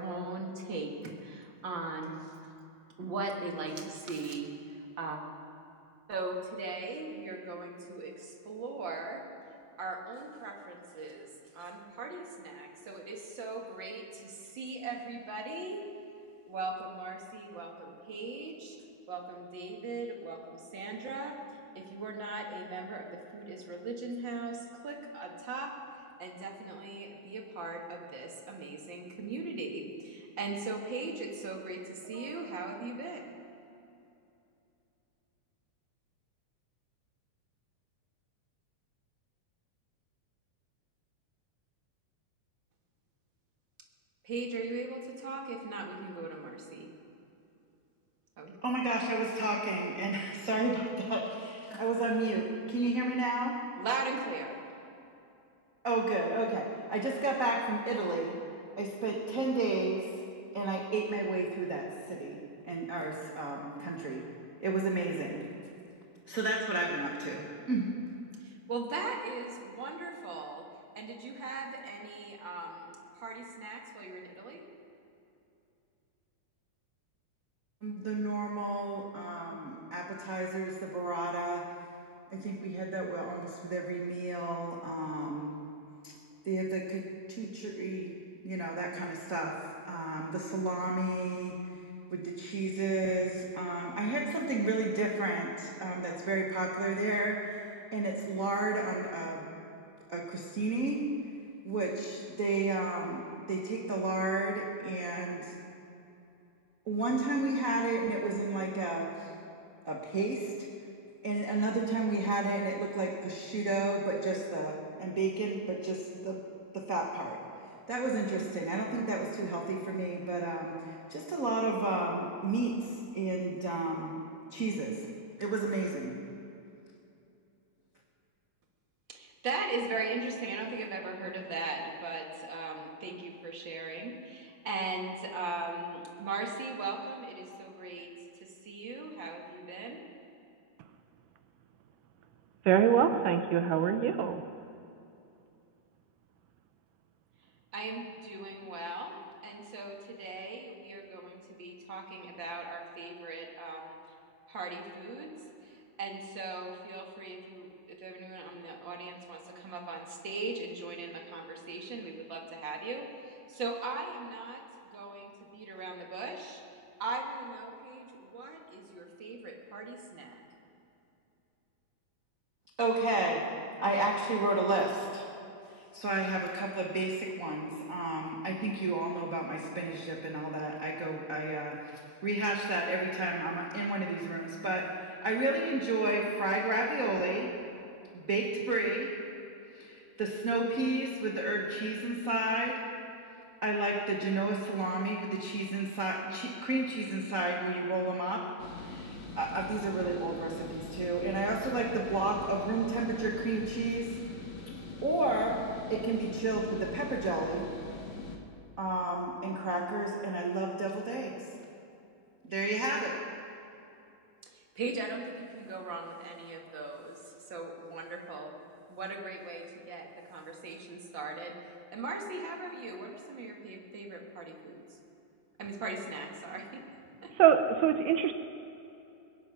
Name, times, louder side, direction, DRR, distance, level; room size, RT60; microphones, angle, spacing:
voice 1, 0.0-2.4 3.0-5.2 6.1-9.2 9.8-11.3 11.5-15.9 16.5-18.8 19.1-21.4 21.8-25.7 26.2-33.4 44.2-46.9 48.4-48.5 53.8-54.6 68.4-70.7 71.0-74.7 129.1-138.1 138.4-140.0 147.7-149.2 149.4-153.9 154.5-155.3 155.6-164.6 164.9-166.6 167.0-170.4 214.4-218.6 218.9-225.0 225.6-226.8 227.2-227.3, right 3 dB, 45° right, 1 dB, 1.8 m, -39 dB
voice 2, 48.6-53.6 55.8-58.4 58.8-60.1 60.5-62.4 62.6-64.2 64.6-65.4 66.3-67.9 77.8-81.6 82.3-85.6 86.0-86.1 86.4-87.0 87.3-88.1 88.4-89.5 89.8-91.8 92.1-99.5 100.1-101.1 101.6-103.2 103.5-105.5 106.9-109.3 109.8-110.7 111.2-116.4 116.7-117.4 117.9-124.1 124.5-125.0 125.4-126.1 172.8-173.4 173.8-175.3 175.8-187.5 188.1-189.1 189.7-192.8 193.6-198.4 198.7-204.2 205.0-205.6 205.9-207.7 208.8-211.3 212.4-213.1, right 2 dB, 65° right, -2 dB, 0.8 m, -32 dB
voice 3, 142.7-144.4 227.4-228.3, right 9 dB, 85° right, 8 dB, 2.3 m, -25 dB
sound 1, 198.6-208.4, left 3 dB, 65° left, 2.5 m, -43 dB
21.5 x 9.8 x 5.8 m, 2.8 s
omnidirectional pair, 3.6 m